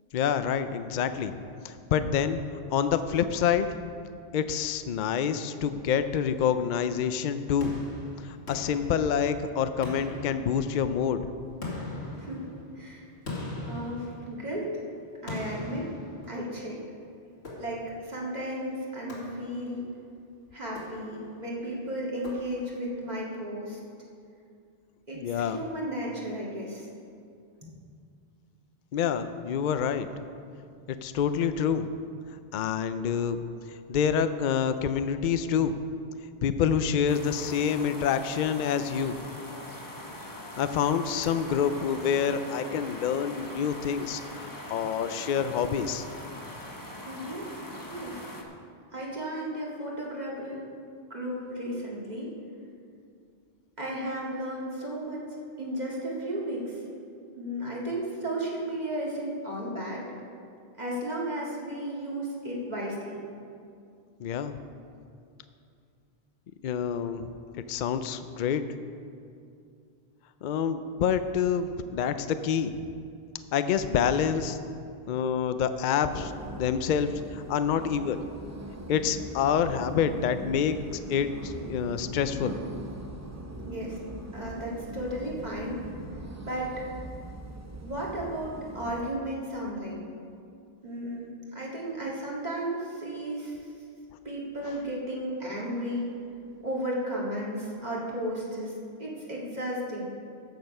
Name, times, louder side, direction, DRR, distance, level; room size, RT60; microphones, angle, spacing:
voice 1, 0.1-1.3 1.6-2.4 2.7-3.7 4.3-7.7 8.2-11.3 25.1-25.6 28.9-30.1 31.0-31.9 32.5-33.4 33.7-35.7 36.4-39.2 40.6-46.1 64.2-64.6 66.6-67.3 67.7-68.6 70.4-72.9 73.5-74.6 75.1-78.2 78.9-82.6 94.6-94.7, left 7 dB, 55° left, 10 dB, 0.6 m, -27 dB
sound 1, 7.6-9.4 9.8-11.0 11.6-14.6 15.3-16.7 17.4-18.1 19.1-19.8 20.6-21.4 22.2-22.9, left 2 dB, 90° left, 2.5 m, -40 dB
voice 2, 13.7-14.7 15.2-15.9 16.3-16.8 17.6-19.8 20.5-23.8 25.1-26.9 47.1-47.5 47.9-48.2 48.9-50.6 51.1-52.3 53.8-55.2 55.6-56.8 57.4-60.0 60.8-63.2 83.7-84.0 84.3-85.8 86.4-86.7 87.8-90.0 90.8-93.5 94.2-96.1 96.6-98.7 99.0-100.0, right 1 dB, 40° right, -5 dB, 2.2 m, -34 dB
sound 2, 37.1-48.4, left 1 dB, 20° left, 1.1 m, -42 dB
sound 3, 76.1-89.1, right 1 dB, 20° right, 0.6 m, -41 dB
14.0 x 6.8 x 5.4 m, 2.4 s
omnidirectional pair, 1.1 m